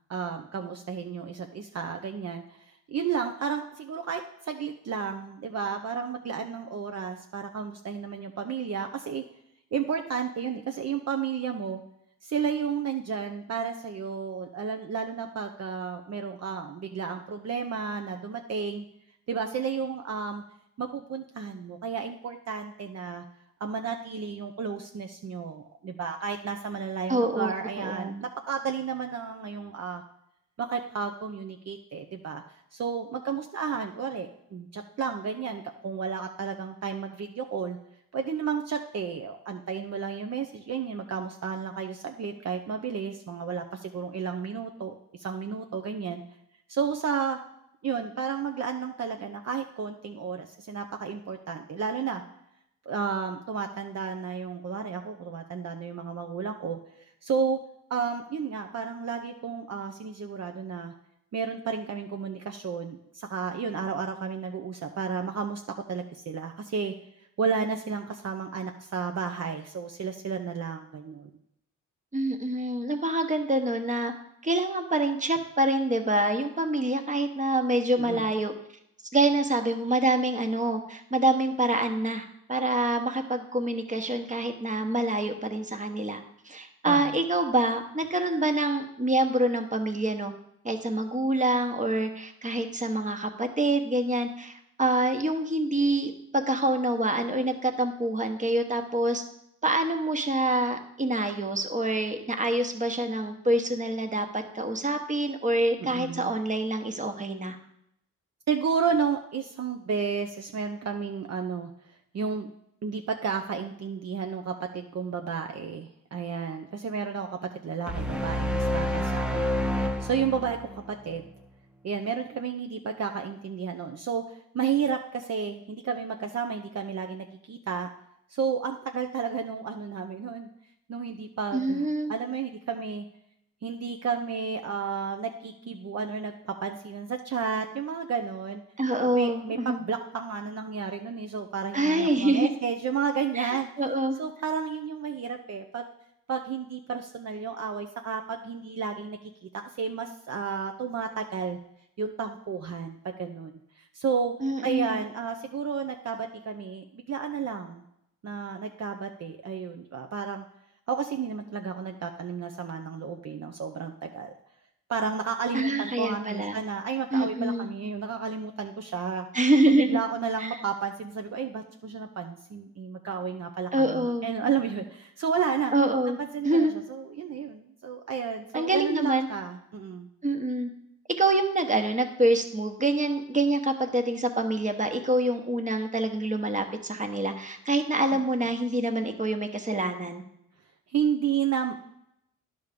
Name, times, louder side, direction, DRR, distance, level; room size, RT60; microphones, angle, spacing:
voice 1, 0.1-9.2 9.7-11.8 12.2-18.8 19.3-20.4 20.8-23.2 23.6-30.0 30.6-37.8 38.1-46.2 46.7-47.4 47.8-52.2 52.9-56.8 57.2-57.6 57.9-60.9 61.3-65.6 65.9-66.9 67.4-71.3 78.0-78.3 86.8-87.1 105.8-106.3 108.5-111.7 112.1-112.5 112.8-119.4 119.8-121.3 121.8-127.9 128.3-130.5 130.9-131.8 132.1-133.0 133.6-138.6 139.0-143.7 144.2-145.8 146.3-149.5 149.8-151.6 152.0-154.3 154.6-157.8 158.2-160.4 160.9-164.3 164.9-169.3 169.7-175.7 176.2-180.1 190.9-191.8, right 6 dB, 50° right, 5 dB, 0.7 m, -32 dB
voice 2, 27.1-28.2 72.1-74.1 74.4-78.5 79.1-90.3 90.6-99.2 99.6-107.6 131.5-132.1 138.8-139.8 141.7-142.5 143.3-144.2 154.4-155.0 165.5-166.6 167.1-167.7 169.3-170.0 170.4-170.6 173.7-174.3 175.7-176.2 176.4-176.7 178.5-179.3 180.2-180.7 181.2-190.2, right 1 dB, 25° right, 6 dB, 1.1 m, -26 dB
sound 1, 117.9-121.2, left 1 dB, 5° right, 0.8 m, -28 dB
10.0 x 3.6 x 6.7 m, 0.77 s
cardioid pair, 65°, 32 cm